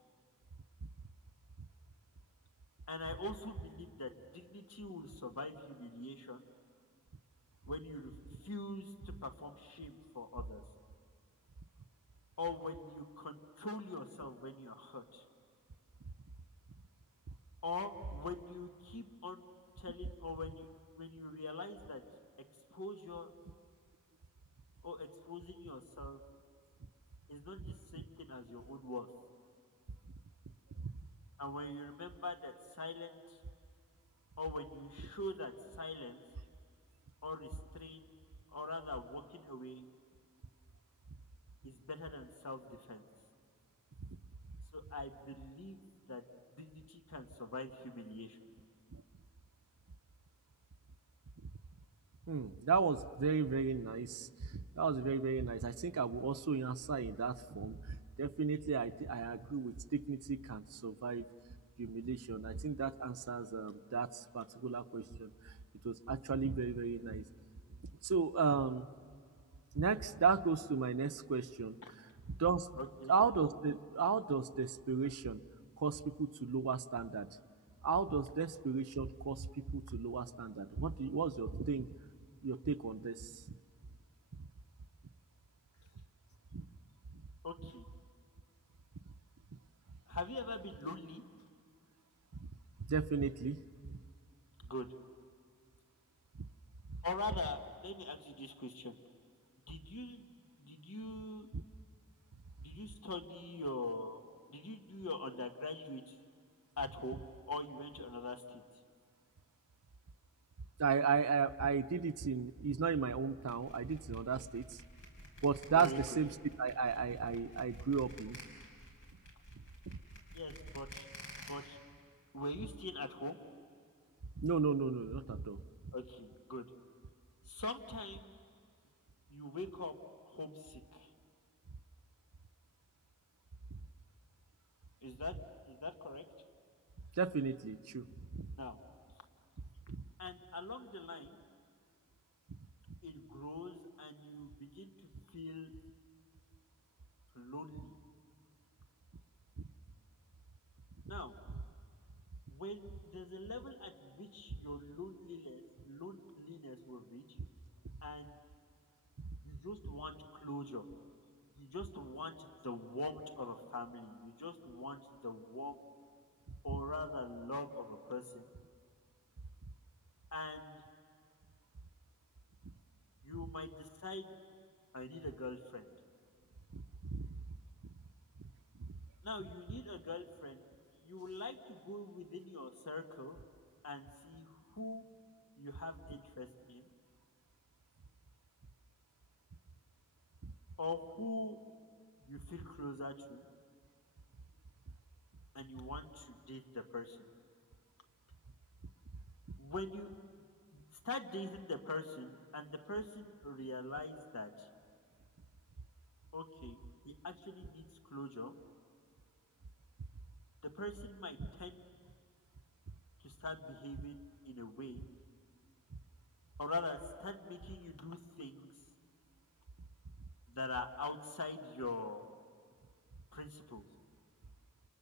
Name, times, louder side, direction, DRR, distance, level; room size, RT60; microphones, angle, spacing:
voice 1, 2.9-6.4 7.7-8.1 8.4-10.6 12.4-15.2 17.6-19.5 19.8-20.7 20.9-22.0 22.7-23.3 24.8-26.2 27.3-29.1 31.4-33.2 34.4-36.2 37.2-38.1 38.5-39.8 41.6-43.0 44.7-45.8 46.1-46.2 46.5-48.4 71.8-71.9 72.8-73.1 87.4-87.9 90.1-91.2 94.6-95.0 97.0-98.9 99.7-100.3 100.6-101.5 102.6-104.2 104.5-106.1 106.8-108.6 115.7-116.2 120.3-121.1 121.4-121.8 122.3-123.4 125.9-126.7 127.5-128.3 129.3-129.9 130.2-131.1 135.0-135.4 135.7-136.2 138.6-138.8 140.2-141.4 143.0-144.9 145.3-145.7 147.3-147.9 151.1-151.3 152.5-157.2 158.0-158.4 159.4-160.8 161.6-165.8 166.6-168.5 170.3-170.8 173.2-174.3 174.9-175.9 179.2-180.6 181.0-183.4 183.8-185.0 185.6-186.9 190.8-191.6 192.2-193.4 195.5-197.2 199.6-200.1 200.7-204.7 206.3-208.5 210.6-211.8 213.2-214.2 214.4-215.0 216.6-218.7 220.5-222.3 223.3-223.8, left 2 dB, 85° left, 6 dB, 1.6 m, -44 dB
voice 2, 52.3-61.3 61.8-65.5 65.8-67.2 68.0-68.9 69.7-71.8 72.4-72.7 73.1-75.4 75.8-77.3 77.8-81.9 82.4-83.3 84.4-84.5 86.5-86.6 87.1-87.2 92.3-92.5 92.8-93.6 93.8-94.0 96.9-97.0 101.5-101.6 110.8-114.6 115.4-116.3 116.6-118.4 119.9-120.0 124.4-125.6 137.2-138.0 138.3-138.5 139.9-140.0 149.6-149.7 159.2-159.3 166.7-166.8 172.6-172.7 176.7-177.4 178.7-178.9 190.4-190.5 211.4-211.5, right 5 dB, 85° right, 11 dB, 0.6 m, -35 dB
Pitched and Looped Sputter Top, 113.5-121.5, left 1 dB, 65° left, 5.3 m, -52 dB
29.5 x 29.0 x 6.8 m, 2.1 s
head